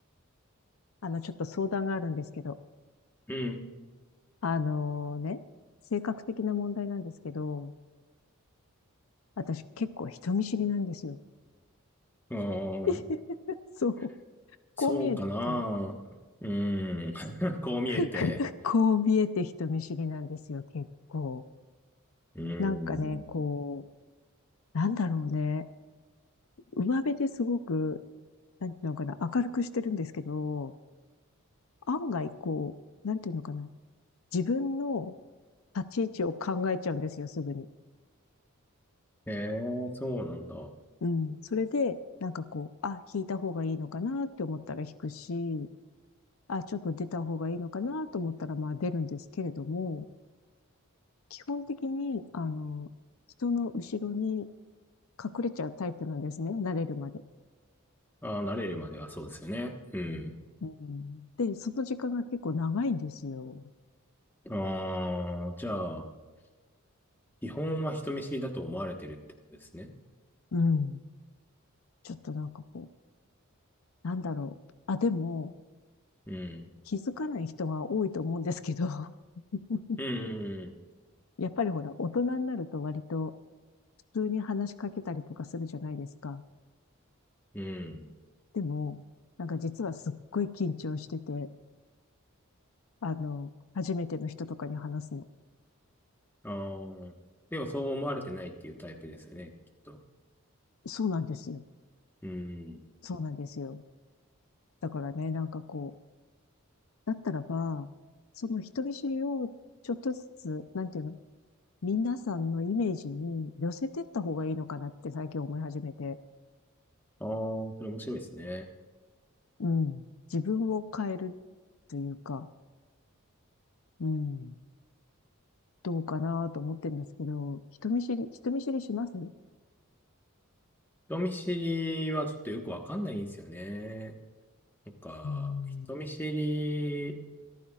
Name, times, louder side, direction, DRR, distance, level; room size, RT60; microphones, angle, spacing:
voice 1, 1.0-2.5 4.4-5.4 5.9-7.7 9.4-11.2 12.9-14.1 14.8-15.6 17.9-21.4 22.6-23.9 24.7-25.6 26.7-28.0 28.6-30.7 31.9-32.8 33.0-33.7 34.3-35.2 35.7-37.7 41.0-45.7 46.5-50.0 51.3-52.9 53.4-54.5 55.2-57.2 60.6-63.6 70.5-71.0 72.0-72.9 74.0-74.5 74.9-75.5 76.9-79.1 79.5-80.0 81.4-83.3 84.1-86.4 88.5-89.0 89.4-91.5 93.0-95.2 100.8-101.6 103.0-103.8 104.8-105.9 107.1-107.9 108.4-109.5 109.8-111.2 111.8-116.2 119.6-121.3 121.9-122.5 124.0-124.5 125.8-129.3 135.2-135.9, left 4 dB, 70° left, 11 dB, 0.6 m, -32 dB
voice 2, 3.3-3.6 12.3-13.0 14.8-16.0 16.4-18.4 22.3-23.2 39.3-40.7 58.2-60.4 64.4-66.1 67.4-69.2 69.5-69.9 76.3-76.7 80.0-80.7 87.5-88.0 96.4-97.1 97.5-99.5 99.9-100.0 102.2-102.8 117.2-118.7 131.1-134.1 135.0-135.5 135.9-137.2, equal, 10° left, 3 dB, 1.3 m, -34 dB
25.5 x 14.0 x 2.4 m, 1.4 s
head